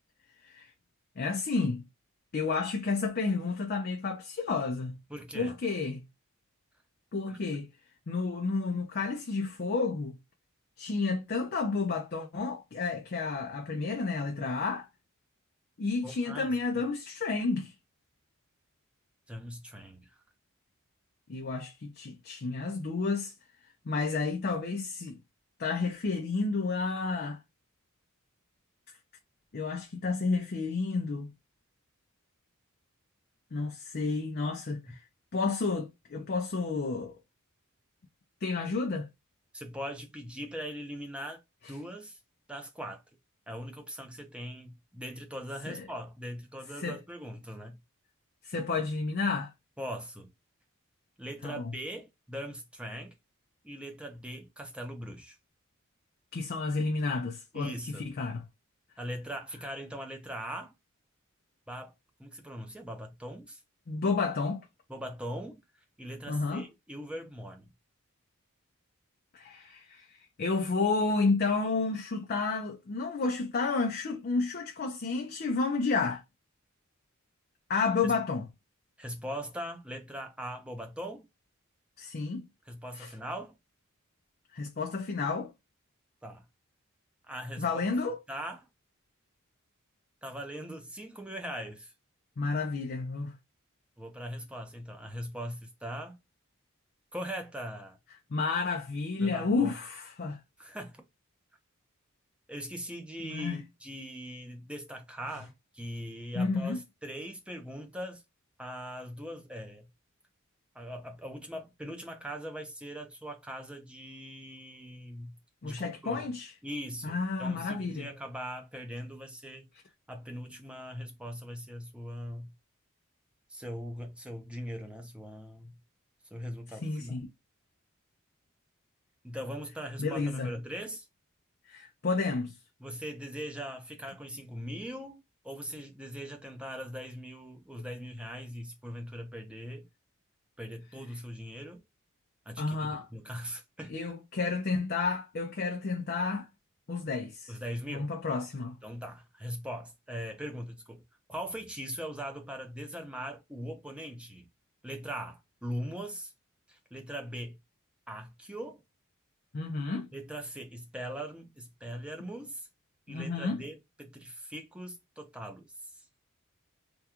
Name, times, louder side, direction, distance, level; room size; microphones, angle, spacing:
voice 1, 1.2-1.8 2.3-5.0 5.3-6.0 7.1-7.7 8.1-10.2 10.8-14.9 15.8-17.7 21.3-23.3 23.9-25.2 25.6-27.4 29.5-31.3 33.5-35.0 35.3-37.1 38.4-39.1 45.7-45.9 46.8-47.0 48.4-49.5 51.4-51.7 56.3-57.7 58.2-58.4 63.9-64.7 66.3-66.7 69.3-76.2 77.7-78.5 82.0-82.5 83.0-83.1 84.5-85.5 87.6-88.2 92.4-93.3 98.3-100.4 103.2-103.6 106.4-106.8 115.6-116.5 117.0-118.1 126.8-127.3 130.0-130.5 131.7-132.5 142.6-143.1 143.9-146.5 146.9-147.6 147.9-148.8 159.5-160.1 163.1-163.6, left 4 dB, 45° left, 0.5 m, -31 dB
voice 2, 5.1-5.5 7.3-7.4 16.0-16.5 19.3-20.1 39.5-41.4 41.7-42.2 42.5-43.0 43.5-47.8 49.8-50.3 51.2-53.1 53.6-55.4 57.5-58.1 59.0-60.7 61.7-61.9 62.2-63.6 64.9-65.6 66.0-67.7 78.0-78.1 79.0-81.3 82.7-83.5 86.2-86.4 87.3-87.6 88.3-88.7 90.2-91.9 94.0-96.2 97.1-98.0 99.2-99.8 100.6-101.0 102.5-108.2 108.6-109.9 110.7-115.3 115.6-116.3 116.6-119.7 120.1-122.5 123.5-125.8 126.3-127.2 129.2-131.1 132.8-139.9 140.6-141.8 142.5-143.9 147.5-148.1 148.8-151.0 151.3-154.5 154.8-156.3 156.7-157.6 158.1-158.8 160.1-162.7 163.1-165.7, equal, 5° right, 0.6 m, -40 dB
3.5 x 2.3 x 2.8 m
head